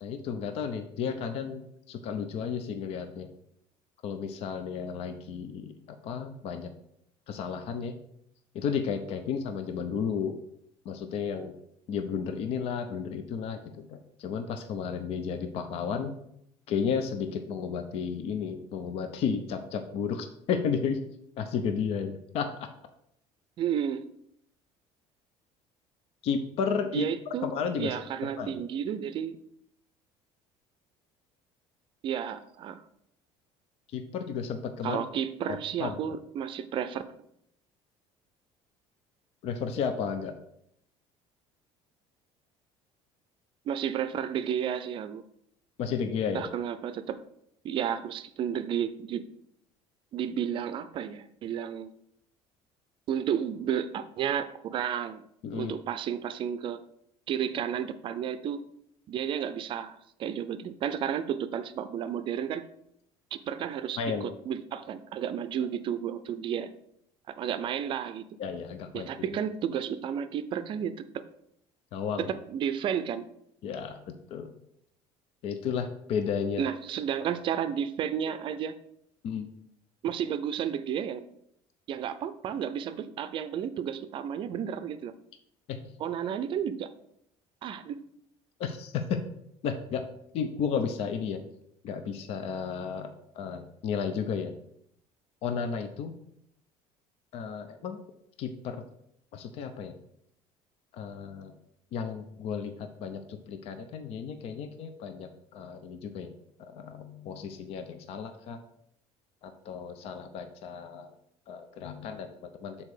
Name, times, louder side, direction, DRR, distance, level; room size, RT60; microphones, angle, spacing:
voice 1, 0.0-1.6 1.9-3.3 4.0-6.7 7.3-8.0 8.5-10.4 10.8-11.5 11.9-16.1 16.7-21.0 21.4-22.7 26.2-27.1 27.4-28.6 33.9-35.0 35.5-36.0 39.4-40.4 45.8-46.4 55.4-55.8 64.0-64.3 68.4-69.1 71.9-72.3 73.6-74.5 75.4-76.6 79.2-79.5 85.7-86.0 88.6-89.2 89.6-90.0 90.3-91.4 91.8-94.5 95.4-96.1 97.3-98.0 98.4-98.8 99.3-100.0 100.9-101.5 101.9-106.3 106.6-108.6 109.4-111.1 111.5-112.8, left 6 dB, 55° left, 8 dB, 0.6 m, -33 dB
voice 2, 23.6-24.1 26.9-27.5 27.8-29.4 32.0-32.8 34.8-37.0 43.7-45.2 46.3-47.2 47.6-49.2 50.1-51.9 53.1-55.2 55.5-56.8 57.3-58.6 59.1-62.6 63.3-66.7 67.3-68.3 68.9-71.2 72.2-73.3 76.6-78.8 80.0-81.2 81.9-85.1 86.0-86.9 87.6-88.0, right 9 dB, 45° right, 12 dB, 0.5 m, -32 dB
6.6 x 4.2 x 4.9 m, 0.74 s
cardioid pair, 135°, 12 cm